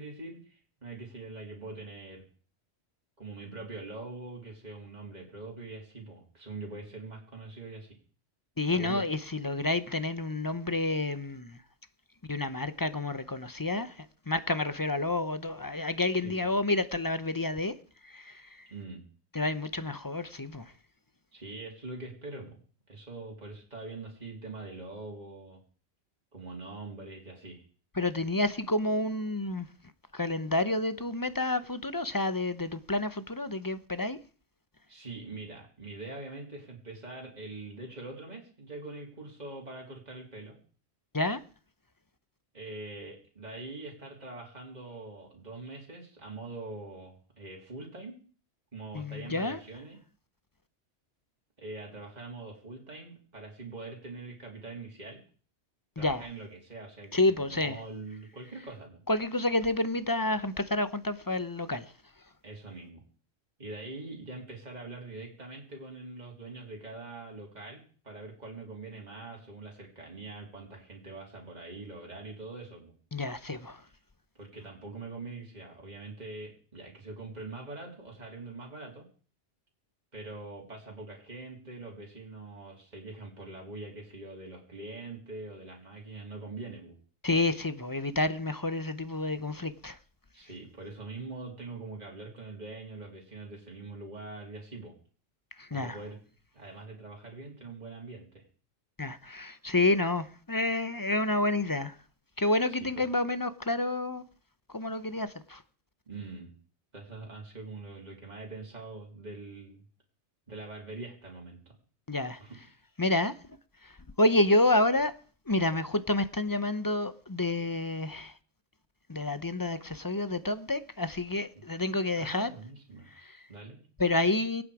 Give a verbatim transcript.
decir, una que sea la que puedo tener como mi propio logo, que sea un nombre propio y así, pues, según yo puede ser más conocido y así. Sí, Según ¿no? yo. Y si lográis tener un nombre mm, y una marca como reconocida, marca me refiero a logo, to- a, a que alguien Sí, diga, oh, mira, esta es la barbería de, mm, te va a ir mucho mejor, sí, pues. sí, eso es lo que espero, po. Eso, por eso estaba viendo así tema de logo, como nombres y así. Pero tenía así como un calendario de tus metas futuros, o sea, de, de tus planes futuros, de qué esperáis. Sí, mira, mi idea obviamente es empezar el, de hecho el otro mes, ya con el curso para cortar el pelo. ¿Ya? Eh, de ahí estar trabajando dos meses a modo eh, full time, como estaría en ¿Ya? vacaciones, eh, a trabajar a modo full time para así poder tener el capital inicial, trabajar Ya. en lo que sea, o sea, que Sí, en pues un sí. mall, cualquier cosa, po. Cualquier cosa que te permita empezar a juntar para el local. Eso mismo. Y de ahí ya empezar a hablar directamente con los dueños de cada local para ver cuál me conviene más, según la cercanía, cuánta gente pasa por ahí, los horarios y todo eso, po. Ya, sí, pues. Porque tampoco me conviene que sea, obviamente, ya que se compre el más barato, o sea, arriendo el más barato, pero pasa poca gente, los vecinos se quejan por la bulla, qué sé yo, de los clientes o de las máquinas, no conviene, po. Sí, sí, pues evitar mejor ese tipo de conflicto. Sí, por eso mismo tengo como que hablar con el dueño, los vecinos de ese mismo lugar y así, po, para Ya, poder, además de trabajar bien, tener un buen ambiente. ya. Sí, no. Eh, es una buena idea. Qué bueno que Sí, tengáis po. más o menos claro cómo lo quería hacer, po. Mm. Eso han sido como lo, lo que más he pensado del, de la barbería hasta el momento. Ya. Mira, oye, yo ahora, mira, me justo me están llamando de, de la tienda de accesorios de Top Deck, así que te tengo que Ah, dejar. buenísima. Dale. Pero ahí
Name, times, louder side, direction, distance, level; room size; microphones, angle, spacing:
voice 1, 0.0-2.3 3.2-7.9 8.7-9.0 16.2-16.5 18.7-19.0 21.3-22.6 22.9-25.6 26.3-27.7 34.9-40.6 42.5-48.1 48.7-50.0 51.6-55.2 56.0-59.0 62.4-63.0 63.6-72.9 74.4-79.1 80.1-86.9 90.3-94.9 95.7-96.2 96.5-98.4 102.7-103.0 106.1-106.5 106.9-109.8 110.5-111.7 112.4-112.6 122.1-123.1 123.5-123.8, right 3 dB, 40° right, 3.1 m, -43 dB
voice 2, 8.6-11.6 12.3-14.0 14.3-17.7 18.0-18.7 19.3-20.7 28.0-29.7 30.1-34.2 41.1-41.4 48.9-49.6 56.0-56.2 57.1-57.8 59.1-61.9 73.1-73.8 87.2-90.0 95.6-96.0 99.0-101.9 102.4-104.2 104.7-105.6 112.1-112.4 113.0-113.3 113.8-113.9 114.2-115.1 115.5-118.3 119.1-122.5 123.2-123.4 124.0-124.6, left 2 dB, 20° left, 0.7 m, -29 dB
23.5 x 8.8 x 4.9 m
omnidirectional pair, 1.1 m